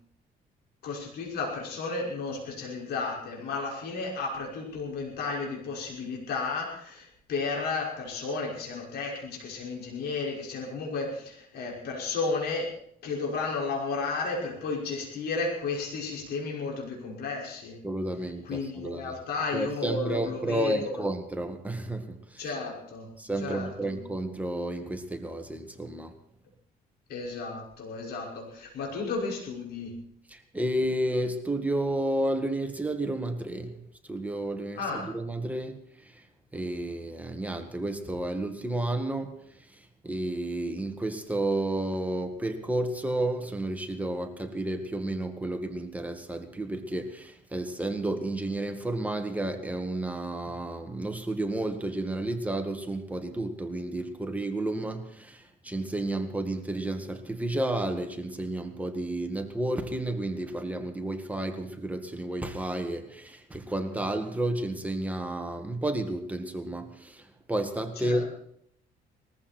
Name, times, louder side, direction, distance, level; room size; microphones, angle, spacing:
voice 1, 0.8-12.7 13.0-17.8 18.5-20.9 22.4-23.1 23.4-24.0 27.1-30.0 34.7-35.1 68.0-68.3, left 4 dB, 70° left, 5.7 m, -33 dB
voice 2, 17.8-19.1 19.5-22.5 23.2-26.1 30.3-33.8 34.1-36.2 36.5-39.3 39.7-68.2, right 1 dB, 10° right, 1.9 m, -31 dB
21.0 x 14.5 x 4.4 m
cardioid pair, 110°, 17 cm